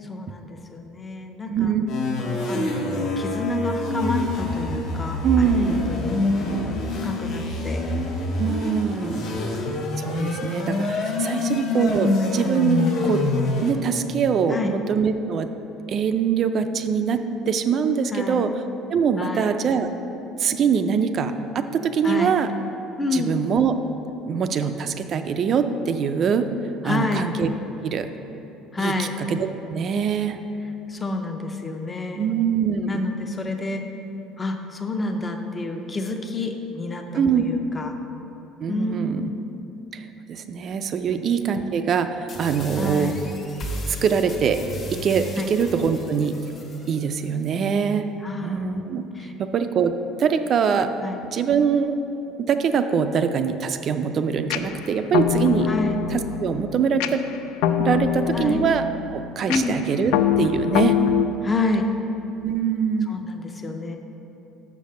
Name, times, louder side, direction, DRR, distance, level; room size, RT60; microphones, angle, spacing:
voice 1, 0.0-1.7 2.5-6.2 6.9-7.9 9.0-9.4 11.3-11.5 14.5-14.7 18.1-18.5 19.2-19.6 22.0-22.3 23.0-23.3 26.8-27.3 28.7-29.1 30.9-32.3 32.9-33.8 34.4-38.0 38.7-39.3 41.1-41.2 42.8-43.2 45.4-45.5 48.2-48.7 49.1-49.3 51.0-51.2 55.7-56.0 58.3-58.7 59.5-59.8 61.4-61.9 63.1-64.0, left 2 dB, 15° left, 5 dB, 0.5 m, -29 dB
voice 2, 1.5-2.0 5.2-5.9 8.4-9.3 10.0-13.2 13.6-15.5 15.9-18.5 18.9-19.9 20.4-22.5 23.1-23.7 24.3-26.5 26.8-27.5 27.8-28.1 28.8-30.4 32.2-33.0 37.1-37.5 38.6-39.3 39.9-43.2 43.9-44.6 44.9-46.4 46.9-48.1 48.4-49.0 49.4-50.9 51.3-52.0 52.4-55.7 56.1-57.2 57.8-58.8 59.1-60.1 60.4-61.0 62.4-63.1, right 6 dB, 40° right, 9 dB, 0.3 m, -23 dB
sound 1, 1.9-13.7, left 2 dB, 55° left, 1.0 m, -26 dB
sound 2, 42.3-47.3, equal, 35° left, 1.2 m, -35 dB
sound 3, 54.5-61.3, left 8 dB, 85° left, 0.3 m, -24 dB
6.4 x 5.1 x 6.5 m, 3.0 s
cardioid pair, 155°, 0 cm